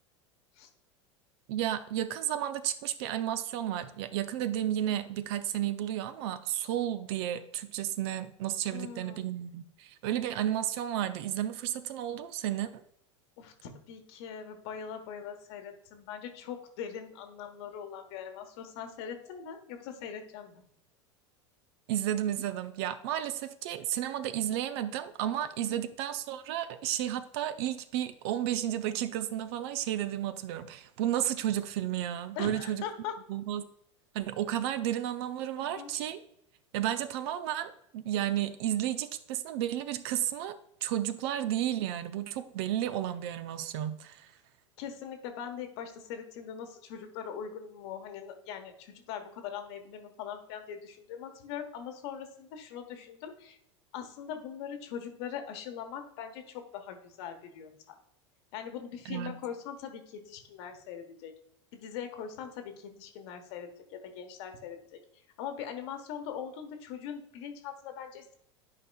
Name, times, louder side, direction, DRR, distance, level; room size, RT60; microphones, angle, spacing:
voice 1, 1.5-12.8 21.9-32.8 33.3-33.7 34.1-36.2 36.7-44.3 59.1-59.3, right 11 dB, 60° right, 11 dB, 0.6 m, -32 dB
voice 2, 8.7-9.3 13.4-20.6 25.6-25.8 32.3-33.1 35.5-35.9 44.8-53.6 53.9-57.9 58.5-61.3 61.7-65.0 65.4-68.4, left 8 dB, 60° left, 6 dB, 1.2 m, -41 dB
11.0 x 4.8 x 2.3 m, 0.73 s
hypercardioid pair, 85°, 16 cm